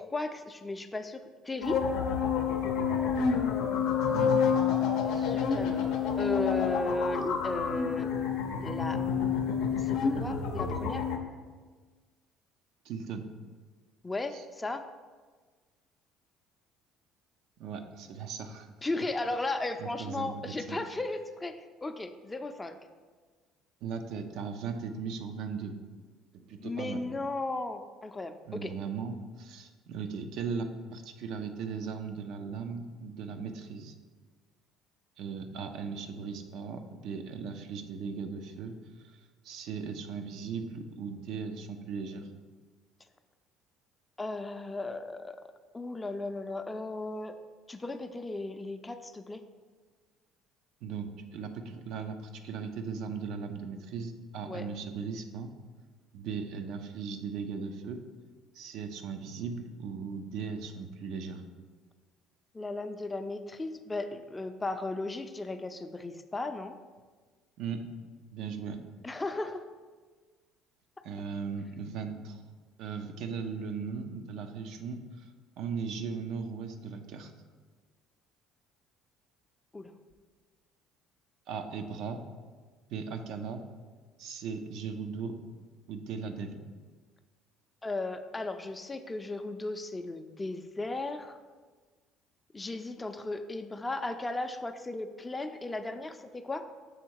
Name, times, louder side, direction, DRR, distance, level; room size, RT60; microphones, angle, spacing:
voice 1, 0.0-1.8 5.1-5.9 6.2-8.1 8.6-9.0 9.8-11.0 14.0-14.9 18.8-22.8 26.6-28.7 44.2-47.4 47.7-49.4 54.5-54.7 62.5-66.7 69.0-69.6 71.0-71.1 79.7-79.9 87.8-91.4 92.5-96.7, left 2 dB, 20° left, 7 dB, 0.5 m, -36 dB
sound 1, 1.6-11.2, left 6 dB, 75° left, 0.6 m, -28 dB
voice 2, 12.8-13.3 14.3-14.4 17.6-18.7 19.8-20.8 23.8-25.8 26.3-27.0 28.5-33.9 35.2-39.2 39.4-42.3 50.8-55.5 56.1-58.0 58.5-61.4 67.6-67.8 68.3-68.8 71.0-72.4 72.8-77.3 81.5-82.3 82.9-83.6 84.2-85.3 85.9-86.6, right 5 dB, 65° right, 6 dB, 0.5 m, -38 dB
6.4 x 3.4 x 4.7 m, 1.4 s
hypercardioid pair, 70°, 0 cm